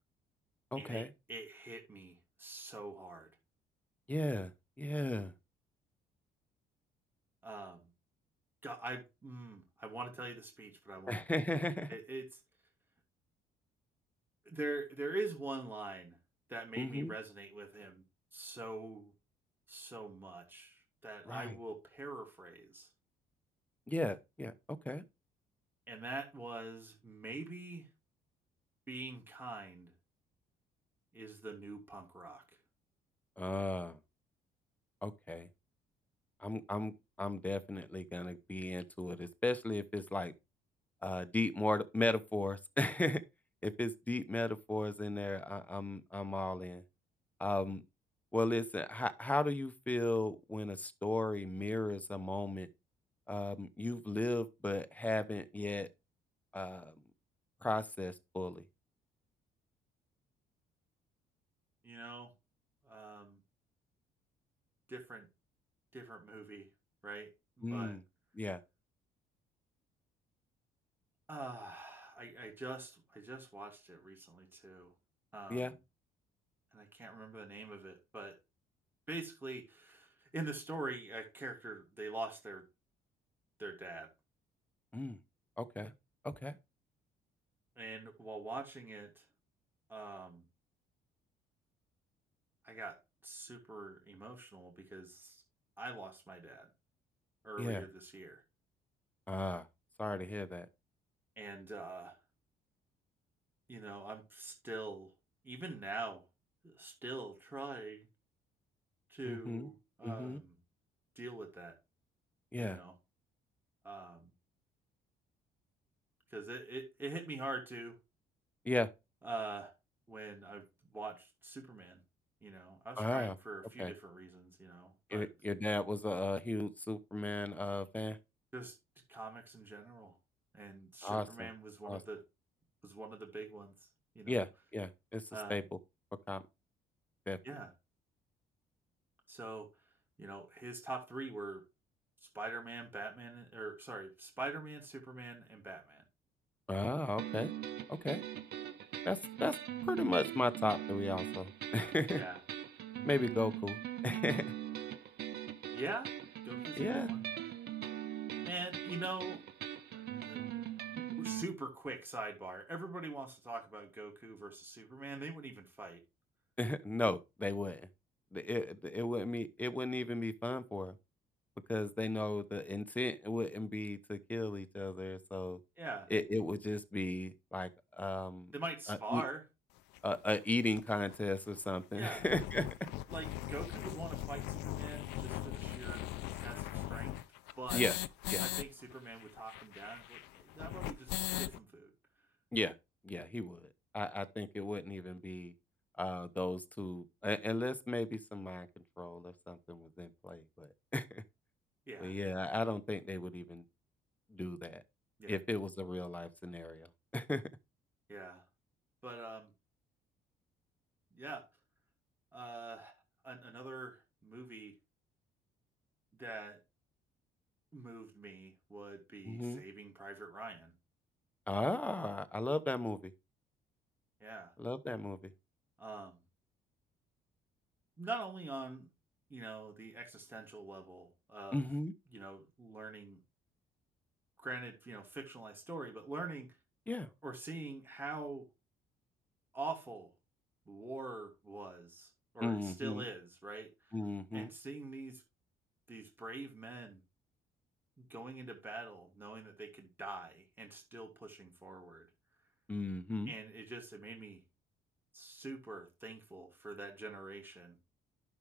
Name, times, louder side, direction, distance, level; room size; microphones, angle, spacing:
voice 1, 0.7-1.1 4.1-4.5 4.8-5.3 11.1-11.9 16.8-17.1 21.3-21.5 23.9-24.5 24.8-25.0 33.4-34.0 35.0-35.5 36.4-40.3 41.0-43.2 43.6-46.8 47.4-47.8 48.3-52.7 53.3-55.9 56.5-57.0 57.6-58.6 67.6-68.0 68.4-68.6 75.5-75.7 84.9-85.2 85.6-85.9 86.2-86.6 97.6-97.9 99.3-99.7 100.0-100.7 109.3-109.7 110.0-110.4 112.5-112.8 118.6-118.9 123.0-123.3 123.8-123.9 125.1-128.2 131.0-131.5 131.8-132.0 134.3-135.6 136.3-136.4 137.3-137.4 146.7-147.5 147.9-148.2 149.0-149.6 149.8-152.2 153.0-153.8 154.0-154.4 156.8-157.1 166.6-167.9 168.3-171.0 171.7-175.6 176.1-177.7 178.0-178.5 178.9-179.2 180.0-182.7 187.7-188.0 188.3-188.5 192.5-192.7 193.0-193.7 193.9-195.5 196.0-198.7 199.0-201.2 202.0-203.6 204.3-204.8 205.3-207.4 219.2-219.6 221.5-223.1 224.6-225.3 231.5-231.9 236.9-237.1 242.4-243.1 243.9-244.5 252.7-253.3, left 1 dB, 10° left, 0.9 m, -36 dB
voice 2, 1.3-3.3 7.4-7.9 8.6-11.2 11.9-12.4 14.4-16.2 16.5-18.0 18.3-19.1 19.7-22.9 25.9-27.9 28.9-29.9 31.1-32.4 61.8-62.3 62.8-63.4 64.9-65.3 65.9-66.7 67.0-67.3 67.6-68.0 71.3-74.9 75.3-75.8 76.7-78.4 79.1-82.6 83.6-84.1 87.8-89.3 89.9-90.5 92.6-93.0 93.2-95.4 95.8-96.7 97.4-98.4 101.4-102.2 103.7-105.1 105.4-106.2 106.6-108.1 109.1-110.6 111.2-111.8 112.6-112.9 113.8-114.3 116.3-117.9 119.2-119.7 120.1-122.0 122.4-125.3 128.5-128.8 129.1-130.2 130.5-132.2 132.8-133.9 134.1-134.4 135.3-135.6 137.4-137.7 139.3-139.7 140.2-141.6 142.2-146.0 152.2-152.4 155.7-156.1 156.4-157.2 158.4-159.4 159.9-160.4 160.9-166.0 175.8-176.1 178.5-179.4 181.9-182.3 183.1-187.2 187.6-187.8 188.4-191.1 191.4-191.9 201.9-202.1 205.2-205.4 208.1-208.4 209.0-209.5 211.1-211.4 212.3-212.9 213.2-214.7 216.1-216.6 217.7-220.7 224.2-224.5 225.8-226.2 228.0-228.9 229.3-231.6 232.1-233.2 234.4-236.5 237.2-238.5 239.5-240.1 240.7-244.0 244.3-245.2 245.9-247.0 248.0-252.1 253.3-254.4 255.1-257.8, right 2 dB, 10° right, 2.8 m, -45 dB
sound 1, 147.2-161.4, right 12 dB, 70° right, 1.2 m, -41 dB
sound 2, 180.0-180.1 180.7-180.8 181.1-181.2 181.5-181.6 182.0-188.6 188.9-189.0 189.2-191.6, left 16 dB, 90° left, 0.5 m, -39 dB
10.5 x 6.1 x 3.4 m
cardioid pair, 110°, 17 cm